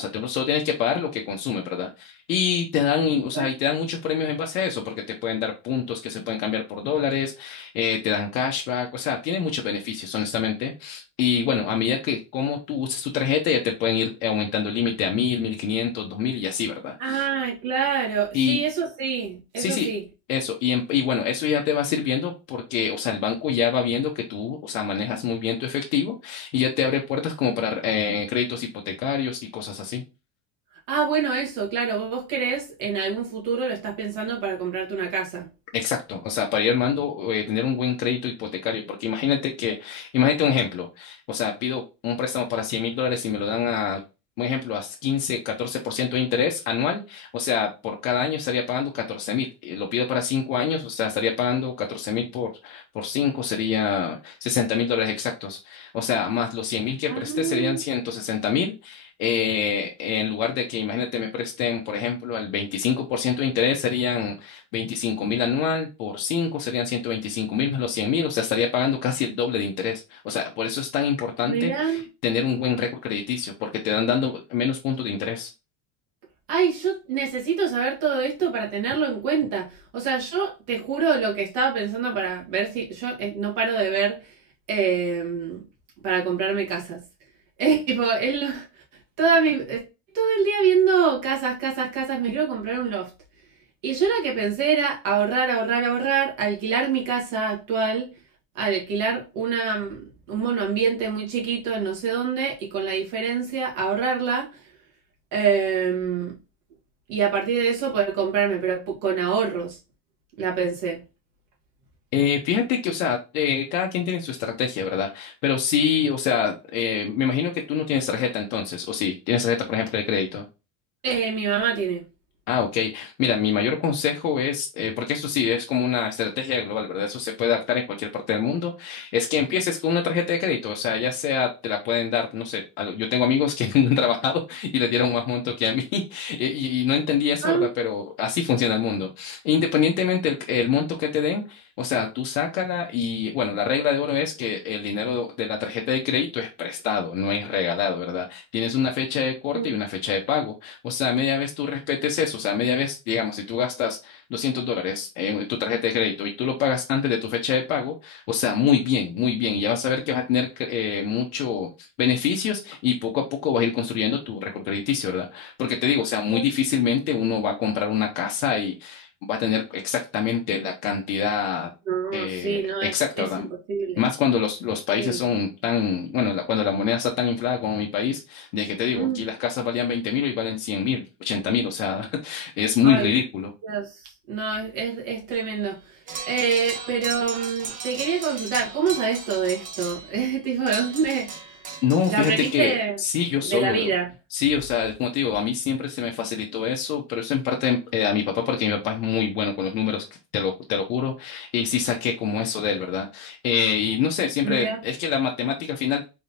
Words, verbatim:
O sea, tú no solo tienes que pagar lo que consumes, ¿verdad? Y te dan, o sea, y te dan muchos premios en base a eso, porque te pueden dar puntos que se pueden cambiar por dólares, eh, te dan cashback, o sea, tiene muchos beneficios, honestamente. Y bueno, a medida que como tú usas tu tarjeta, ya te pueden ir aumentando el límite a mil, mil quinientos, dos mil y así, ¿verdad? Ah, claro. Sí, Y eso sí, sí, eso sí, sí. eso. Y, en- y bueno, eso ya te va sirviendo porque, o sea, el banco ya va viendo que tú, o sea, manejas muy bien tu efectivo y ya te abre puertas como para eh, créditos hipotecarios y cosas así. Ah, bueno, eso, claro. Vos querés, en algún futuro lo estás pensando para comprarte una casa. Exacto, o sea, para ir armando, eh, tener un buen crédito hipotecario, porque imagínate que, imagínate un ejemplo, o sea, pido un préstamo para cien mil dólares y me lo dan a, un ejemplo, a quince, catorce por ciento de interés anual, o sea, por cada año estaría pagando catorce mil, y lo pido para cinco años, o sea, estaría pagando catorce mil por, por cinco, sería sesenta mil dólares exactos, o sea, más los cien mil que presté serían Ah, ciento sesenta mil, eh, en lugar de que, imagínate, me presten, por ejemplo, al veinticinco por ciento de interés, serían veinticinco mil anual por cinco serían ciento veinticinco mil más los cien mil, o sea, estaría pagando casi el doble de interés. O sea, por eso es tan importante mirá. tener un buen récord crediticio, porque te dan dando menos puntos de interés. Ay, yo necesito saber todo esto para tenerlo en cuenta. O sea, yo te juro lo que estaba pensando para ver si... Yo eh, no paro de ver eh, para comprarme casas. Es tipo, es lo- toda mi, eh, todo el día viendo casas, casas, casas. Me quiero comprar un loft. Y yo lo que pensé era ahorrar, ahorrar, ahorrar, alquilar mi casa actual, alquilar una, un monoambiente muy chiquito en no sé dónde y con la diferencia ahorrarla. Em, y a partir de eso poder comprarme, pero pu- con ahorros, la pensé. Eh, fíjate que, o sea, eh, cada quien tiene su estrategia, ¿verdad? Pero sí, o sea, eh, me imagino que tú no tienes tarjeta entonces, o sí, tienes tarjeta, por ejemplo, de crédito. Eh, mi mamá tiene. Ah, ok. Mira, mi mayor consejo es, eh, porque esto sí es como una estrategia global, ¿verdad? Eso se puede adaptar en cualquier parte del mundo, es que empieces con una tarjeta de crédito, o sea, ya sea te la pueden dar, no sé, a lo- yo tengo amigos que no han trabajado y le dieron más monto que a mí y, y- y no entendí eso, Ah, ¿verdad? Pero así funciona el mundo. Independientemente el, el monto que te den, o sea, tú sácala y, bueno, la regla de oro es que el dinero de la tarjeta de crédito es prestado, no es regalado, ¿verdad? Tienes una fecha de corte y una fecha de pago. O sea, media vez tú respetes eso, o sea, media vez, digamos, si tú gastas doscientos dólares en tu tarjeta de crédito y tú lo pagas antes de tu fecha de pago, o sea, muy bien, muy bien, y ya vas a ver que vas a tener eh, muchos beneficios y poco a poco vas a ir construyendo tu récord crediticio, ¿verdad? Porque te digo, o sea, muy difícilmente uno va a comprar una casa y va a tener exactamente la cantidad no, sí, eh, no, es, exacta, es ¿verdad? imposible. Más cuando los, los países Sí. son tan, bueno, la- cuando la moneda está tan inflada como mi país, de que te digo, aquí Mm. las casas valían veinte mil y valen cien mil, ochenta mil, o sea, es muy Ay, ridículo. Dios. No, es, es tremendo. Eh, pero mm, te quería consultar, ¿cómo sabes todo esto? Es tipo, ¿de dónde? No, ¿Lo fíjate que aprendiste sí, yo de la solo, vida? sí, o sea, como te digo, a mí siempre se me facilitó eso, pero eso en parte eh, a mi papá, porque mi papá es muy bueno con los números, te lo, te lo juro, y sí saqué como eso de él, ¿verdad? Eh, y no sé, siempre, Mira. es que la matemática al final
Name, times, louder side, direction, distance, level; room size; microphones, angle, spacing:
voice 1, 0.0-17.3 18.3-18.6 19.6-19.9 20.3-30.0 35.7-44.0 44.4-75.5 112.1-120.5 122.5-161.7 162.0-171.7 172.1-173.5 174.0-183.5 191.8-193.9 194.3-200.0 200.3-206.0, left 7 dB, 80° left, 0.9 m, -25 dB
voice 2, 3.1-3.5 17.0-20.0 30.9-35.5 57.0-57.8 71.5-72.0 76.5-84.3 84.7-85.6 86.0-87.0 87.6-88.7 89.2-89.8 90.1-93.1 93.8-98.1 98.5-104.6 105.3-106.4 107.1-109.8 110.4-111.0 121.0-122.0 137.4-137.7 149.5-149.8 166.3-166.4 171.9-173.3 173.7-174.0 174.9-175.2 178.9-179.2 182.8-183.1 183.6-186.0 186.3-191.3 192.1-193.0 193.4-194.1 204.4-204.8, right 6 dB, 50° right, 1.7 m, -25 dB
sound 1, 185.3-185.7 186.1-190.3 190.7-192.6, right 5 dB, 20° right, 0.5 m, -36 dB
4.0 x 3.5 x 2.8 m
cardioid pair, 165°, 41 cm